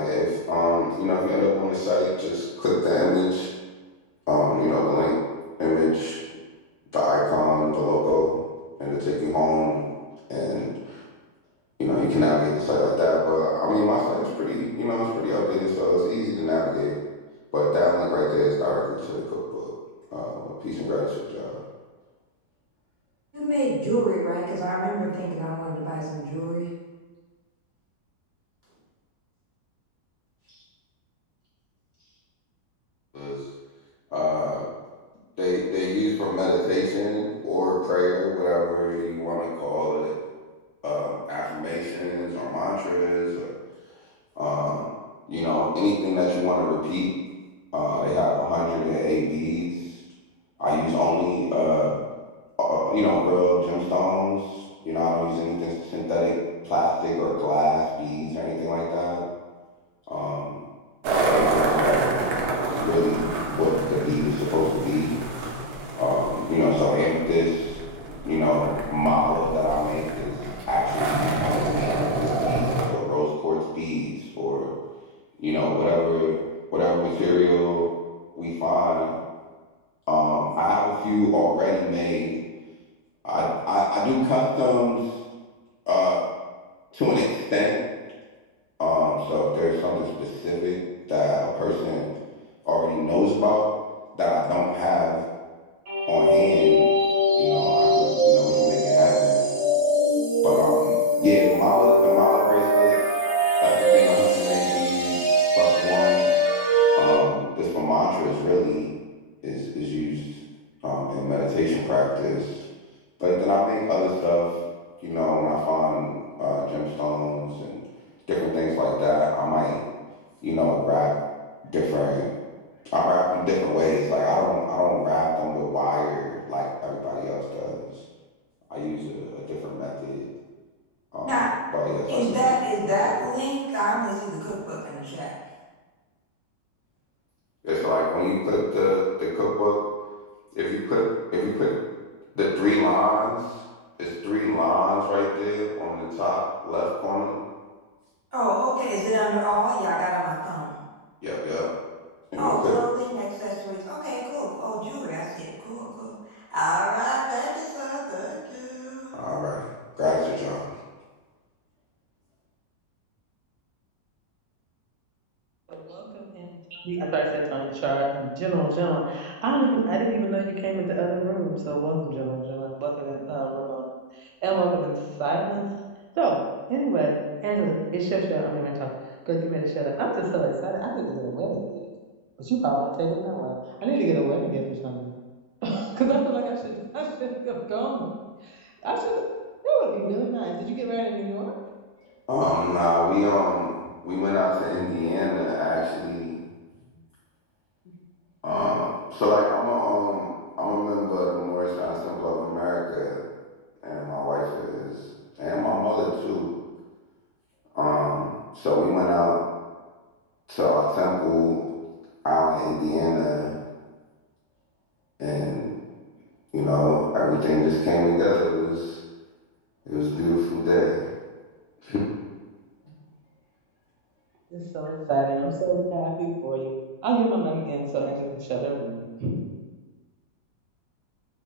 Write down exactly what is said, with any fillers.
If um, you know, if you end up on the site, just click the image, um, you know, the link, image, the icon, the logo, and it'll take you home, and you know, you can navigate the site like that. But I mean, my site's pretty, you know, it's pretty updated, so it's easy to navigate. But that link right there is directly to the cookbook. Uh, peace and gratitude, y'all. You made jewelry, right? Because I remember thinking I wanted to buy some jewelry. Uh, they they use for meditation or prayer, whatever you want to call it, um, affirmations or mantras, or um, you know, anything that you want to repeat. Uh, they have one hundred eight beads. I use only uh, uh, you know, real gemstones. You know, I don't use anything synthetic, plastic or glass beads or anything like that. Um, really what the bead is supposed to be. Um, you know, so amethyst, you know, model that I make is actually amethyst beads or rose quartz beads or, you know, whatever whatever material we find. Um, I have a few already made. I, I, I do customs uh, to an extent. Um, so if there's something specific that a person already knows about that I don't have on hand, you know, I could, you know, we can make it happen. But um, yeah, the Mala, the Mala bracelet, that's the thing, one hundred eighty plus one. Um, this for mantras really is is used um, in meditation practice. But then I make other stuff, you know, when I find uh, gemstones and different things like that, I might, you know, wrap different. I wrap them different ways. Like I don't, I don't wrap them with wire like everybody else does. I use a, a different method. Um, now, but yeah, is that is that link? I'm gonna see the cookbook in the chat. It's like when you click the the cookbook. If you click, if you click the three lines, it's three lines right there on the top left corner. Oh, okay. Is it under all? Yeah, I got it on my phone. Yep, yep. Oh, clothing, accessories. Okay, cool. Oh, jewelry. I see it. Cool, cool. All right, thank you, sir. Thank you. All right. Gratitude, y'all. Welcome in. I thought I said Tony Chart. General John. I don't even. I didn't even know you came into the other room. So welcome, General John. Welcome in, um, Ramona. And welcome in Silence. So anyway, Angela, it's your show. I mean, my talk. Go get me to shut up. I'm just so excited. I need to get a wedding gift. But you probably won't take it that way. I need to get a wedding gift or something. Because I feel like I should I should have gone. I should That would be really nice. Did you get married in New York? Um, nah, we um we went out to Indiana actually. Um so like I'm a um I'm a member of the Morristown Temple of America, and my wife is, and my mother too. Um so we went out to our temple out in Indiana, and you know, everything just came together. It was it was a beautiful day. It's so exciting. I'm so happy for you. I'll give my mic again so Angela can shut her room.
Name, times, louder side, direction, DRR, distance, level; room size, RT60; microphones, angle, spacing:
voice 1, 0.0-3.5 4.3-5.2 5.6-6.2 6.9-8.4 8.8-9.8 10.3-11.0 11.8-17.0 17.5-19.7 20.1-21.6 33.1-33.5 34.1-34.6 35.4-40.1 40.8-43.5 44.4-44.9 45.3-47.1 47.7-50.0 50.6-52.0 52.6-56.4 56.6-59.2 60.1-60.5 61.3-62.0 62.7-65.1 66.0-67.8 68.2-74.7 75.4-76.4 76.7-77.9 78.4-79.2 80.1-82.4 83.2-85.2 85.9-86.2 86.9-87.8 88.8-90.8 91.1-92.1 92.6-93.7 94.1-95.2 96.1-96.9 97.4-99.5 100.4-103.0 103.6-106.3 107.0-108.9 109.4-110.4 110.8-112.6 113.2-114.6 115.0-116.1 116.4-117.8 118.3-119.8 120.4-121.1 121.7-122.3 122.9-127.9 128.7-130.2 131.1-131.3 131.7-132.5 133.0-133.1 137.6-139.8 140.5-141.7 142.4-143.6 144.0-147.4 151.2-151.7 152.3-152.7 159.1-159.7 160.0-160.7 192.3-193.7 194.0-196.4 198.4-200.3 200.6-203.2 203.8-205.1 205.4-206.5 207.7-208.3 208.5-209.4 210.5-211.6 212.2-213.6 215.2-215.7 216.5-219.0 219.9-221.1 221.8-222.0, left 2 dB, 75° left, -7 dB, 0.6 m, -24 dB
voice 2, 23.3-26.7 131.2-131.5 132.1-135.3 148.3-150.8 152.4-159.2, right 1 dB, 30° right, -10 dB, 1.2 m, -27 dB
sound 1, 61.0-72.8, right 2 dB, 70° right, 1.0 m, -27 dB
sound 2, 95.9-107.2, right 1 dB, 50° right, 1.1 m, -20 dB
voice 3, 165.7-173.8 174.2-175.6 176.1-176.4 176.7-177.1 177.4-178.9 179.3-181.9 182.4-183.5 183.8-185.1 185.6-188.0 188.5-189.2 189.6-191.6 224.5-226.7 227.0-229.4, right 3 dB, 85° right, 1 dB, 1.3 m, -26 dB
3.0 x 2.5 x 3.6 m, 1.3 s
omnidirectional pair, 1.9 m